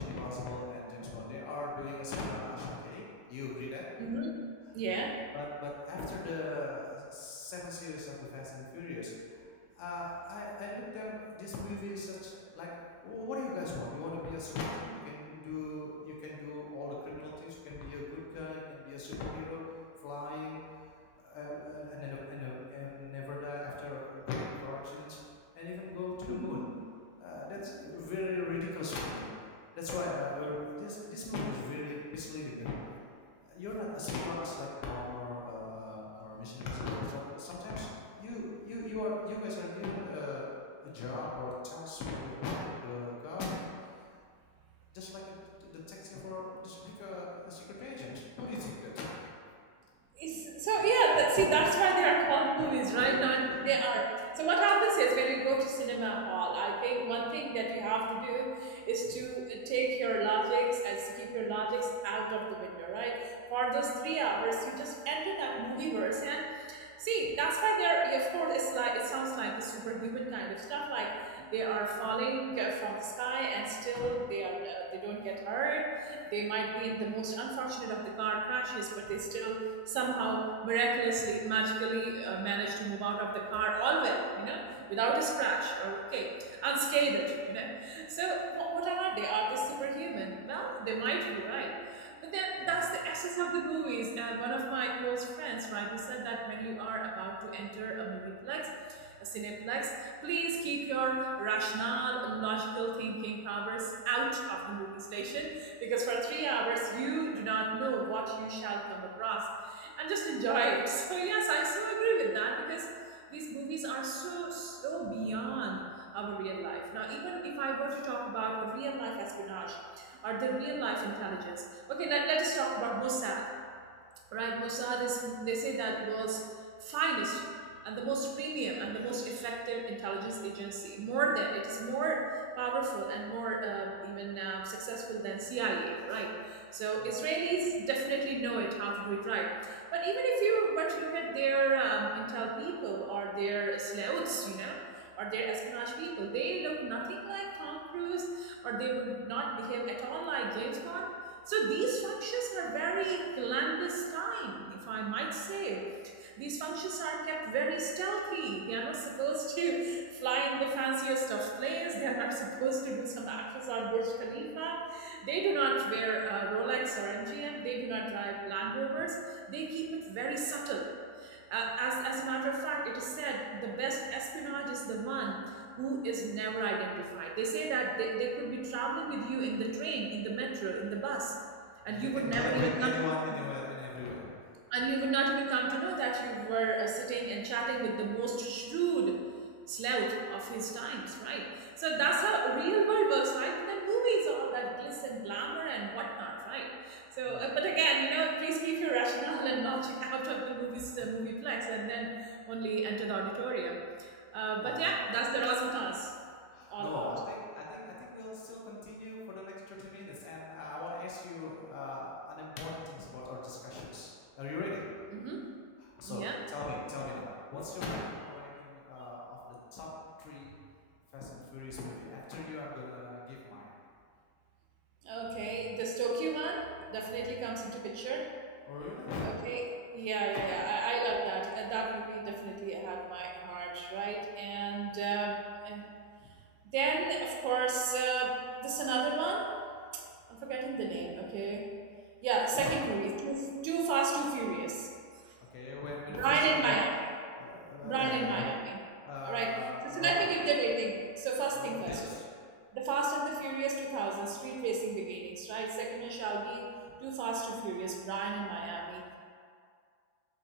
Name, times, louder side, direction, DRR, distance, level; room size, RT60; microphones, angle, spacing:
voice 1, 0.0-3.8 4.9-5.0 5.3-9.5 9.8-12.7 13.0-19.6 20.0-20.9 21.2-25.2 25.6-26.6 27.2-29.3 29.7-32.7 33.4-40.5 40.8-43.9 44.9-45.2 45.6-49.3 51.4-51.7 52.6-52.7 52.9-53.2 53.5-53.6 73.9-74.1 77.0-77.1 92.6-92.9 137.0-137.2 181.9-184.3 191.9-192.1 197.3-197.5 204.6-205.2 206.5-214.8 215.8-216.2 216.5-217.3 217.5-219.9 220.2-220.5 221.1-223.7 228.7-229.3 230.3-230.6 242.5-242.9 245.4-248.5 249.0-250.3 251.5-252.2, left 3 dB, 85° left, -3 dB, 2.6 m, -40 dB
voice 2, 4.0-4.3 4.7-5.2 26.3-26.9 27.6-27.7 50.2-112.9 113.3-121.6 121.9-123.5 124.3-126.4 126.8-127.4 127.8-132.3 132.6-144.8 145.2-151.1 151.5-170.9 171.2-181.3 181.9-182.9 184.7-189.2 189.7-206.1 206.7-207.1 215.1-215.4 216.0-216.4 225.0-228.3 229.2-229.6 229.9-235.9 236.7-239.5 239.9-240.0 240.3-241.7 242.2-244.9 245.3-245.4 246.2-246.9 247.8-248.8 249.3-249.6 249.9-252.0 252.7-256.7 257.0-259.2, right 4 dB, 80° right, 1 dB, 2.4 m, -33 dB
6.5 x 2.6 x 2.7 m, 2.1 s
omnidirectional pair, 4.6 m